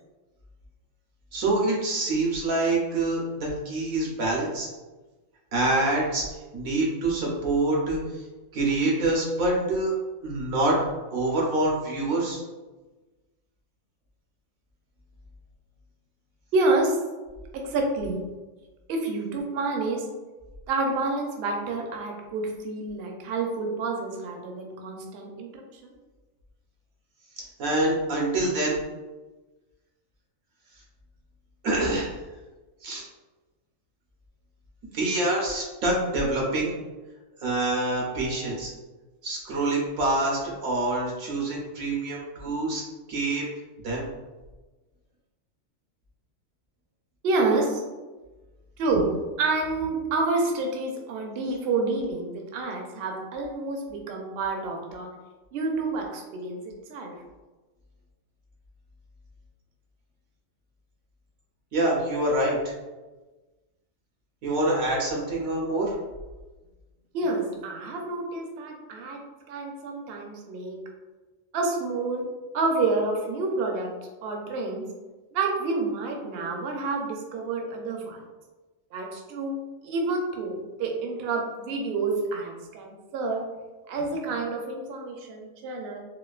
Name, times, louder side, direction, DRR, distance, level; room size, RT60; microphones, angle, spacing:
voice 1, 1.3-4.7 5.5-6.2 6.5-8.0 8.5-9.9 10.2-10.8 11.1-12.4 27.6-28.7 31.6-32.1 32.8-33.1 34.9-36.7 37.4-38.7 39.2-42.8 43.1-43.4 43.8-44.1 61.7-62.7 64.4-66.0, right 2 dB, 90° right, -2 dB, 1.3 m, -26 dB
voice 2, 16.5-17.0 17.6-18.2 18.9-20.1 20.7-25.5 25.8-25.9 38.3-38.5 47.2-47.8 48.8-49.1 49.4-55.1 55.5-56.6 56.9-57.2 67.1-70.8 71.5-72.2 72.5-73.9 74.2-74.8 75.3-78.2 78.9-79.6 79.8-83.4 83.9-86.0, right 3 dB, 60° right, 1 dB, 0.7 m, -28 dB
4.2 x 2.5 x 2.4 m, 1.2 s
omnidirectional pair, 1.4 m